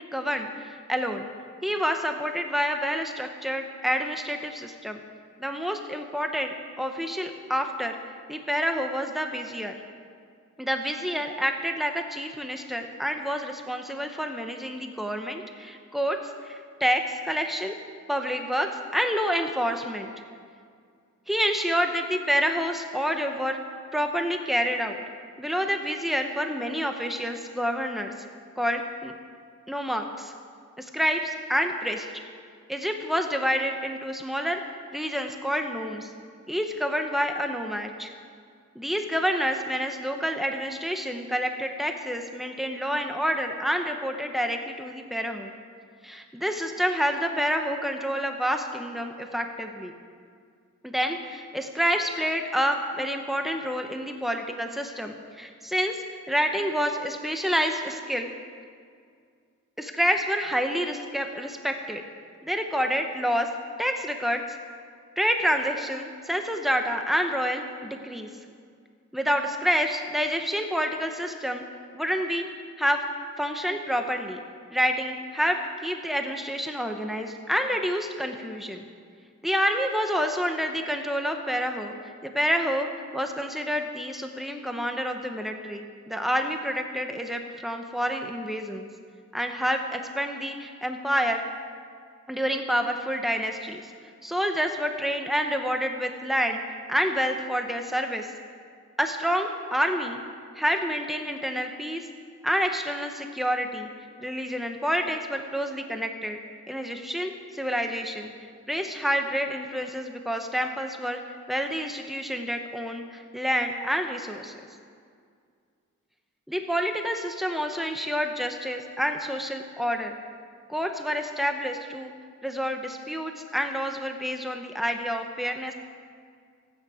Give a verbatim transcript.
governed alone. He was supported by a well structured administrative system. The most important official after the Paraho was the vizier. The vizier acted like a chief minister and was responsible for managing the government, courts, tax collection, public works, and law enforcement. He ensured that the Paraho's orders were properly carried out. Below the vizier were many officials, governors, called nomarchs, scribes, and priests. Egypt was divided into smaller regions called nomes, each governed by a nomad. These governors managed local administration, collected taxes, maintained law and order, and reported directly to the Paraho. This system helped the Paraho control a vast kingdom effectively. Then, scribes played a very important role in the political system. Since writing was a specialized skill, scribes were highly respected. They recorded laws, tax records, trade transactions, census data, and royal decrees. Without scribes, the Egyptian political system wouldn't be have functioned properly. Writing helped keep the administration organized and reduced confusion. The army was also under the control of Paraho. The Paraho was considered the supreme commander of the military. The army protected Egypt from foreign invasions and helped expand the empire during powerful dynasties. Soldiers were trained and rewarded with land and wealth for their service. A strong army helped maintain internal peace and external security. Religion and politics were closely connected in Egyptian civilization. Priests had great influences because temples were wealthy institutions that owned land and resources. The political system also ensured justice and social order. Courts were established to resolve disputes, and laws were based on the idea of fairness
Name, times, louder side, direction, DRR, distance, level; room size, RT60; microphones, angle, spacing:
voice 1, 0.1-1.3 1.6-5.0 5.4-8.0 8.3-9.7 10.6-17.8 18.1-20.1 21.3-23.6 23.9-25.0 25.4-28.1 28.6-29.1 29.7-30.3 30.8-32.1 32.7-34.6 34.9-36.1 36.5-38.1 38.7-45.5 46.0-49.9 50.8-58.3 59.8-62.0 62.4-63.5 63.8-64.4 65.2-68.3 69.1-71.6 71.9-72.5 72.8-73.0 73.4-74.4 74.7-78.8 79.4-88.9 89.3-91.4 92.3-93.9 94.2-96.6 96.9-98.3 99.0-100.2 100.5-102.1 102.4-103.9 104.2-106.4 106.7-108.3 108.7-111.2 111.5-114.5 116.5-120.2 120.7-122.1 122.4-125.7, equal, ahead, 4 dB, 0.8 m, -28 dB
26.5 x 9.7 x 4.9 m, 2.2 s
head